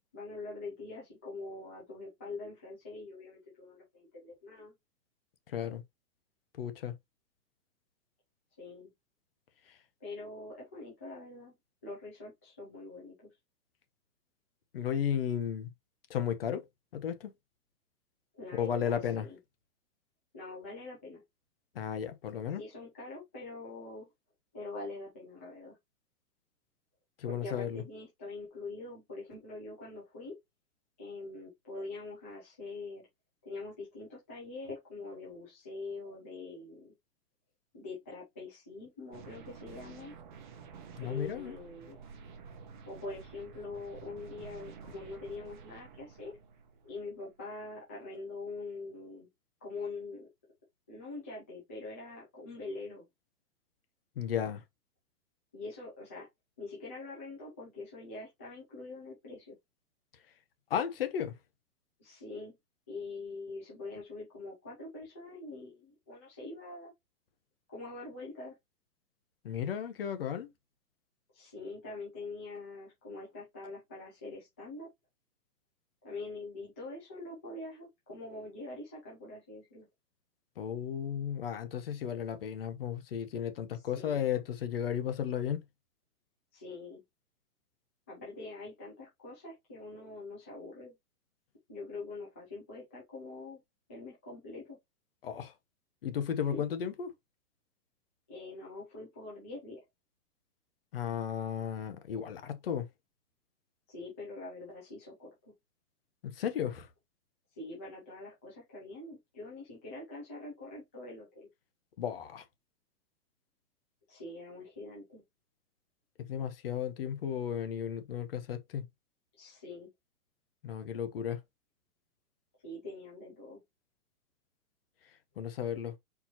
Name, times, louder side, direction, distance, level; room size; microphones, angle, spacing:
voice 1, 0.1-4.7 8.6-8.9 10.0-11.5 11.8-13.3 18.3-19.4 20.3-21.2 22.6-24.1 24.5-25.8 27.3-30.4 31.0-33.1 33.4-36.9 37.7-40.2 41.0-42.0 42.9-46.3 46.8-49.3 49.6-50.3 50.9-53.1 55.5-56.3 56.6-59.6 62.0-62.5 62.9-66.9 67.7-68.5 71.3-74.9 76.0-79.9 83.9-84.2 86.5-87.0 88.1-90.9 91.7-93.6 93.9-94.8 96.5-96.6 98.3-99.8 103.9-105.3 107.5-111.5 114.1-115.2 119.4-119.9 122.6-123.6, left 3 dB, 10° left, 0.5 m, -44 dB
voice 2, 5.5-5.8 6.6-6.9 14.7-15.7 16.1-16.6 16.9-17.3 18.5-19.3 21.7-22.6 27.2-27.8 41.0-41.6 54.2-54.6 60.7-61.3 69.4-70.5 80.6-85.6 95.2-95.5 96.0-97.1 100.9-102.9 106.2-106.9 112.0-112.4 116.2-118.8 120.6-121.4 125.4-125.9, left 9 dB, 40° left, 0.8 m, -34 dB
sound 1, 39.1-47.3, right 6 dB, 30° right, 0.7 m, -51 dB
4.6 x 2.7 x 4.2 m
hypercardioid pair, 165°, 46 cm